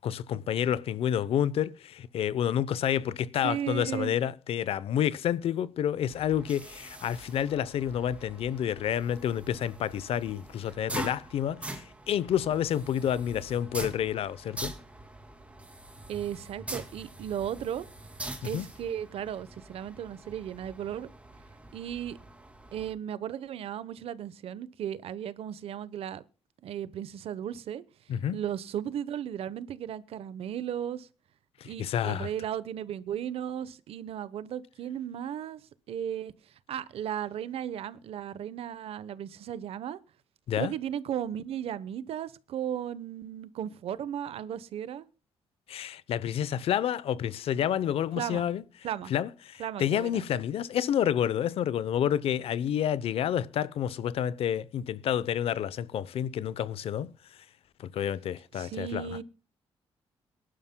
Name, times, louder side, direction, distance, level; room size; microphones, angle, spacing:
voice 1, 0.0-14.8 18.5-18.7 28.1-28.4 31.6-32.3 40.5-40.7 45.7-48.6 49.1-57.1 57.8-59.2, left 10 dB, 75° left, 0.7 m, -29 dB
voice 2, 3.4-4.1 16.1-17.9 18.4-21.1 21.7-22.2 22.7-26.2 26.6-27.8 28.3-31.1 31.7-35.6 35.9-36.3 36.7-40.0 40.6-45.1 48.2-48.5 48.8-49.1 49.6-50.2 58.6-59.2, right 10 dB, 75° right, 0.9 m, -35 dB
sound 1, 6.1-22.9, right 1 dB, 10° right, 2.4 m, -43 dB
22.5 x 11.5 x 2.2 m
cardioid pair, 95°, 10 cm